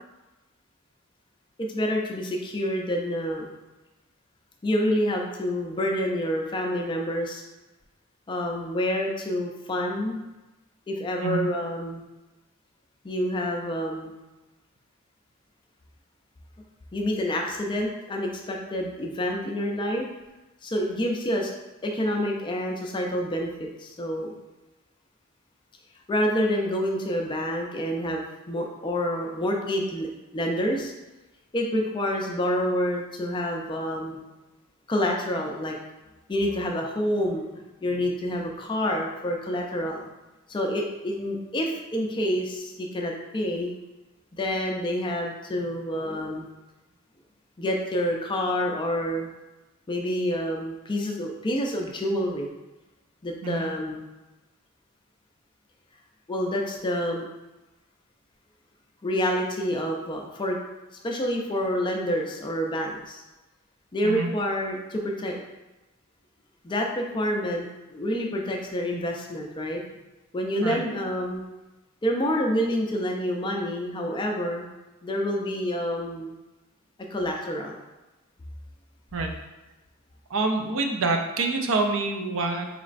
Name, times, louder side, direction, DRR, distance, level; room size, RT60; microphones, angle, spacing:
voice 1, 1.6-3.5 4.6-7.4 8.3-10.2 10.9-12.0 13.0-14.1 16.9-20.1 20.6-21.5 21.8-24.3 26.1-30.1 30.3-30.9 31.5-34.2 34.9-35.8 36.3-40.1 40.5-43.7 44.4-46.5 47.6-49.3 49.9-52.5 53.2-54.0 56.3-57.3 59.0-60.6 61.0-63.2 63.9-65.4 66.6-69.8 70.3-71.4 72.0-74.7 75.0-76.3 77.1-77.7, equal, 20° left, 1 dB, 0.3 m, -28 dB
voice 2, 80.3-82.7, right 3 dB, 60° right, 3 dB, 0.4 m, -26 dB
4.0 x 3.1 x 2.5 m, 1.1 s
head